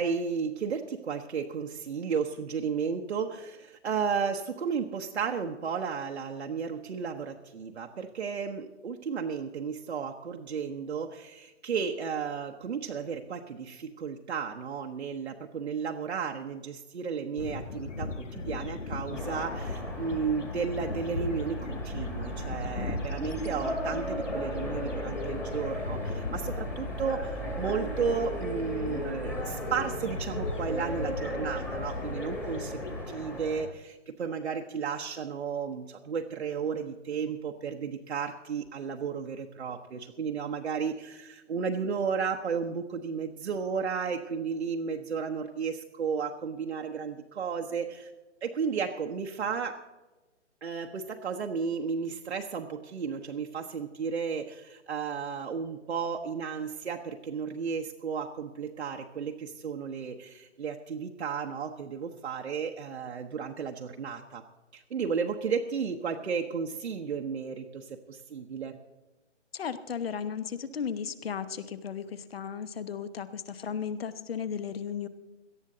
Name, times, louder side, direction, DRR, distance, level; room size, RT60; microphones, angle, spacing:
voice 1, 0.0-32.8 33.1-48.1 48.4-49.8 50.6-64.4 64.7-68.8, right 6 dB, 65° right, 2 dB, 1.1 m, -33 dB
sound 1, 17.4-33.0, left 3 dB, 80° left, 1.6 m, -37 dB
sound 2, 19.1-33.6, equal, 5° left, 1.5 m, -36 dB
voice 2, 69.5-75.1, left 7 dB, 55° left, 13 dB, 1.1 m, -35 dB
17.5 x 13.0 x 3.8 m, 1.1 s
figure-of-eight pair, 145°, 36 cm